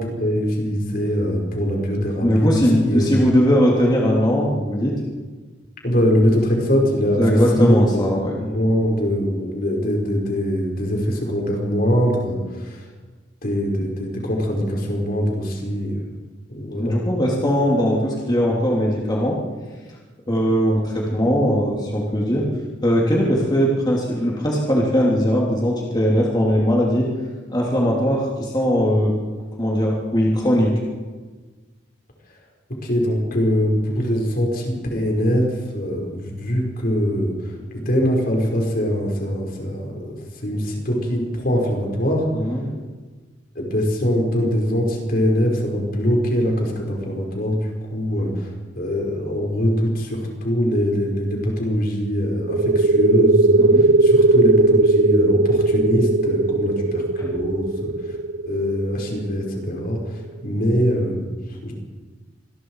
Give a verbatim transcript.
est utilisé euh, pour la biothérapie. Du coup, si, si vous devez retenir un nom, vous dites ben, le méthotrexate, il a exactement ça, ouais. moins de, de, de, de, de, des effets secondaires moindres, des, des, des contre-indications moindres aussi. Voilà. Du coup, restant dans tout ce qui est encore médicaments, euh, ou traitements, euh, si on peut dire, euh, quel est l'effet principal, le principal effet indésirable des anti-T N F dans les maladies inflammatoires qui sont, euh, comment dire, oui, chroniques? Ok, donc euh, pour les anti-T N F, euh, vu que le T N F alpha c'est un, c'est un, c'est un, c'est une cytokine pro-inflammatoire, Mhm. et ben, si on donne des anti-T N F, ça va bloquer la cascade inflammatoire. Du coup, euh, euh, on redoute surtout les, les, les- les pathologies euh, infectieuses, euh, surtout les pathologies euh, opportunistes euh, comme la tuberculose, euh, H I V, et cetera. Mais euh,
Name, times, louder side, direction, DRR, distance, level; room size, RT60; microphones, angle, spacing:
voice 1, 0.0-2.5 2.8-3.1 5.8-8.0 8.4-12.9 13.4-16.0 16.5-17.0 21.1-21.3 32.8-40.2 40.4-42.3 43.6-58.2 58.5-61.7, equal, 55° left, 0 dB, 5.3 m, -22 dB
voice 2, 2.2-4.9 7.2-8.3 16.7-19.4 20.3-22.5 22.8-27.1 27.5-29.2 29.6-30.8 42.3-42.6 53.6-53.9, equal, 25° left, -3 dB, 3.2 m, -19 dB
sound 1, 52.4-59.9, right 3 dB, 70° right, 0.6 m, -18 dB
26.5 x 20.5 x 4.9 m, 1.4 s
head